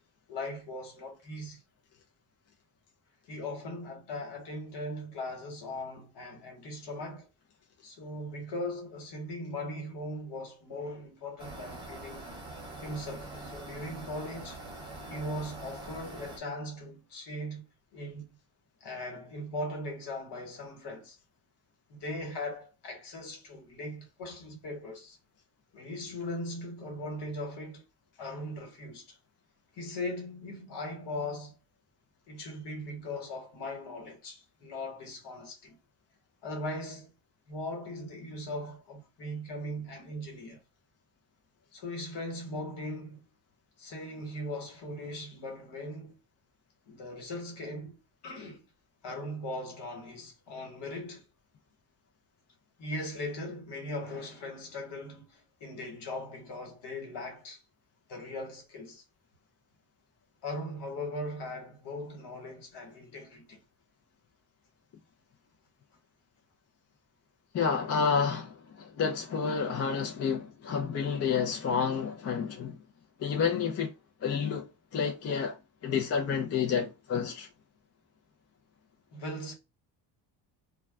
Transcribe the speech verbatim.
Life was not easy. He often atta- attended classes on an empty stomach. So, because sending money home was more important than feeding himself. So, during college, he was offered the chance to cheat in an important exam by some friends. They had access to leaked questions papers. Many students took advantage of it. Arun refused. He said, if I pass, it should be because of my knowledge, not dishonesty. Otherwise, what is the use of, of becoming an engineer? So his friends mocked him, saying he was foolish, but when the results came, Arun paused on his own merit. Years later, many of those friends struggled in their job because they lacked the real skills. Arun, however, had both knowledge and integrity. Yeah, uh, that's where honestly have built a strong friendship. Even if it look like a disadvantage at first. Well,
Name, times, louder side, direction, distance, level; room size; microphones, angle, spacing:
voice 1, 0.3-1.6 3.3-7.3 7.8-12.3 12.8-14.6 15.1-17.7 17.9-18.4 18.8-21.2 21.9-25.2 25.7-27.8 28.2-29.2 29.7-31.6 32.3-35.8 36.4-37.1 37.5-40.6 41.7-43.2 43.8-46.2 46.9-48.0 48.2-48.7 49.0-51.3 52.8-57.6 58.1-59.0 60.4-63.6 79.1-79.5, left 1 dB, 65° left, 1.4 m, -39 dB
sound 1, 11.4-16.4, right 2 dB, 10° right, 1.0 m, -44 dB
voice 2, 67.5-72.8 73.2-73.9 74.2-77.5, left 6 dB, 35° left, 0.5 m, -30 dB
2.3 x 2.2 x 3.5 m
cardioid pair, 115°, 44 cm